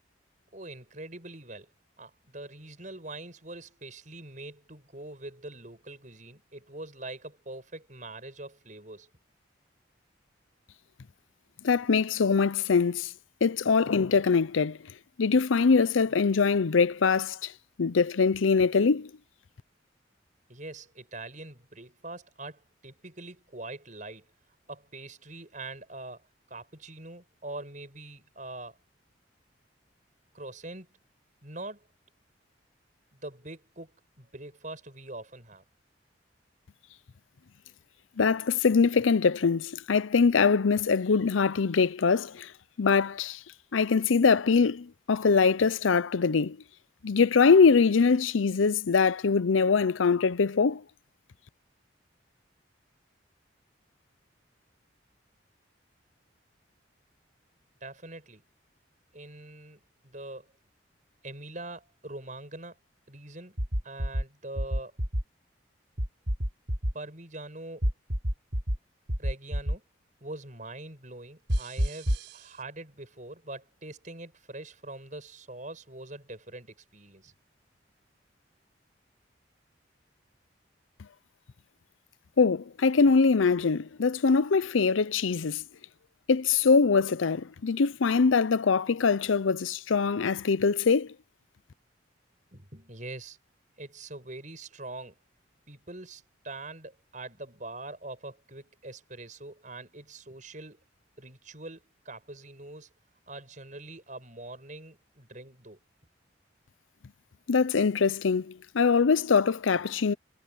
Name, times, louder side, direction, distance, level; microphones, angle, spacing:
voice 1, 0.5-1.7 2.0-9.1 20.5-24.3 24.7-28.8 30.3-30.9 31.4-31.8 33.2-35.6 57.8-58.4 59.1-60.5 61.2-62.8 63.1-63.6 63.8-64.9 66.9-67.9 69.2-69.8 70.2-77.3 92.5-93.4 93.8-95.2 95.7-100.8 101.2-102.9 103.3-105.8, right 2 dB, 40° right, 6.6 m, -43 dB
voice 2, 11.6-13.1 13.4-14.8 15.2-17.5 17.8-19.1 38.2-42.5 42.8-43.4 43.7-46.6 47.0-50.8 82.4-85.6 86.3-91.1 107.5-110.1, left 5 dB, 85° left, 0.6 m, -23 dB
sound 1, 63.6-64.2 64.6-65.2 66.0-66.9 67.8-68.8 69.1-69.8 71.5-72.3, equal, 65° right, 5.5 m, -27 dB
head